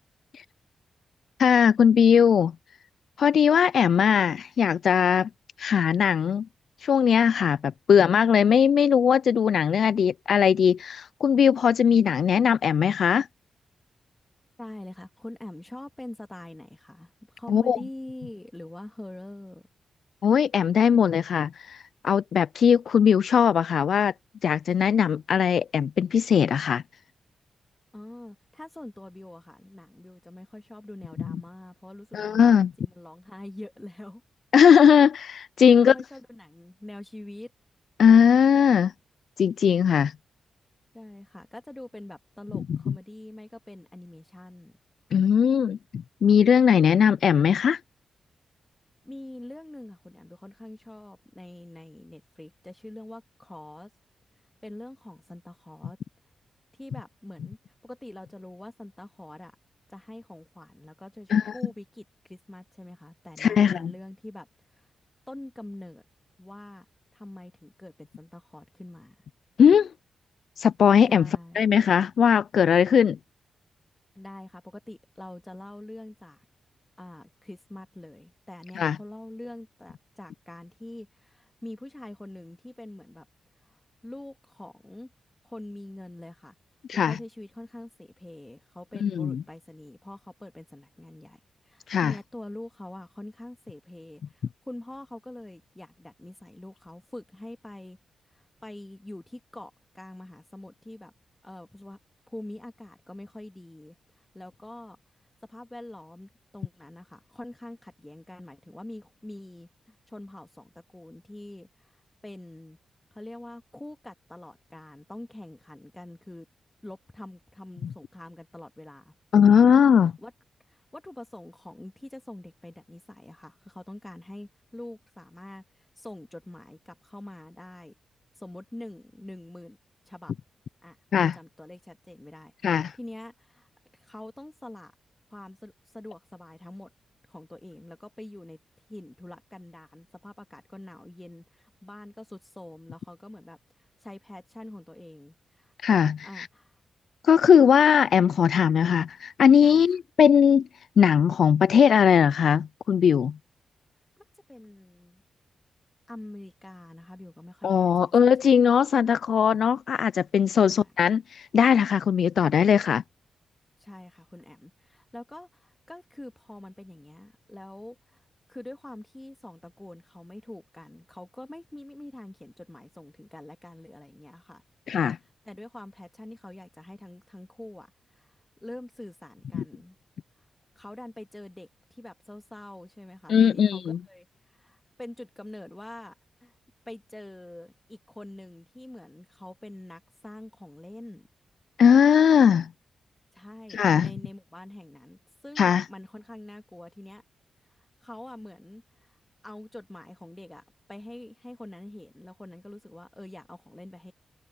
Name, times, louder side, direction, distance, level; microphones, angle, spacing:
voice 1, 1.4-2.5 3.2-5.3 5.6-6.5 6.8-13.3 17.5-17.8 20.2-24.1 24.4-26.8 31.3-31.4 32.1-32.7 34.5-35.9 38.0-38.9 39.4-40.1 42.7-42.9 45.1-47.8 61.3-61.5 63.4-63.9 69.6-69.9 70.6-71.3 71.6-73.2 78.8-79.0 86.9-87.2 89.0-89.4 91.9-92.1 117.8-117.9 119.3-120.1 131.1-131.3 132.6-132.9 145.8-146.5 147.2-150.7 151.0-153.4 157.6-163.0 174.9-175.2 179.5-179.6 183.3-184.0 191.8-192.7 193.7-194.1 195.6-195.8, left 7 dB, 75° left, 0.3 m, -20 dB
voice 2, 14.6-19.6 27.9-34.2 35.6-37.5 40.9-44.7 46.9-47.0 49.0-53.9 54.6-56.0 56.8-57.6 57.8-59.5 59.9-64.5 64.7-64.9 65.3-66.0 66.4-66.9 67.1-69.2 71.0-71.6 74.2-76.4 77.0-83.3 83.7-83.8 84.0-85.1 85.4-86.6 86.9-91.4 91.6-98.0 98.3-101.1 101.4-102.0 102.3-104.0 104.3-105.0 105.5-112.0 112.2-112.8 113.1-116.5 116.8-119.1 120.2-120.3 120.7-127.9 128.4-129.8 130.1-130.3 130.8-132.5 133.0-134.9 135.3-136.9 137.3-138.6 138.9-143.6 144.0-145.7 146.2-146.7 147.6-147.7 149.6-149.9 154.2-155.2 156.1-158.1 158.4-158.6 160.6-160.9 163.8-168.2 168.5-174.6 175.5-177.9 178.1-178.3 178.6-180.0 180.8-184.3 184.5-186.1 186.4-186.5 186.9-191.3 193.3-195.2 195.4-197.2 198.0-199.1 199.4-200.6 200.9-204.1, left 1 dB, 15° left, 2.2 m, -44 dB
supercardioid pair, 50°, 0 cm